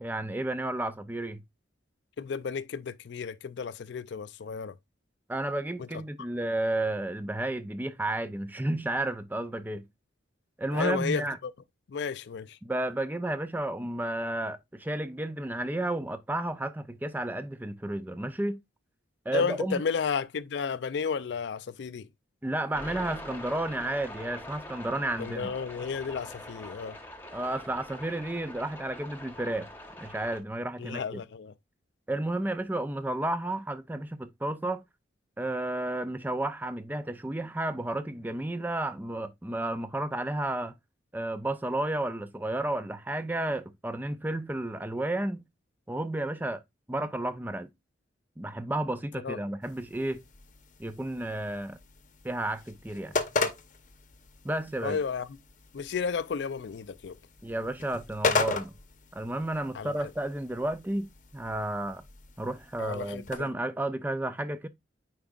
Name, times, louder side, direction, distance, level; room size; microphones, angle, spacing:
voice 1, 0.0-1.4 5.3-9.8 10.6-11.4 12.6-18.6 19.3-19.8 22.4-25.5 27.3-29.7 30.0-31.2 32.1-34.8 35.4-40.7 41.1-45.4 45.9-46.6 46.9-47.7 48.4-50.2 50.8-51.8 52.2-53.2 54.4-55.0 57.4-58.7 59.1-62.0 62.4-64.7, right 1 dB, 10° right, 0.4 m, -32 dB
voice 2, 2.2-4.7 5.8-5.9 10.7-11.5 11.9-12.6 19.3-22.1 25.2-27.0 30.8-31.5 49.2-49.4 54.8-55.3 55.7-57.2 59.7-59.9 62.8-63.5, left 5 dB, 65° left, 0.4 m, -32 dB
sound 1, 22.7-30.4, left 1 dB, 10° left, 1.0 m, -44 dB
sound 2, 49.6-63.4, left 3 dB, 40° left, 0.8 m, -36 dB
8.7 x 4.7 x 2.4 m
head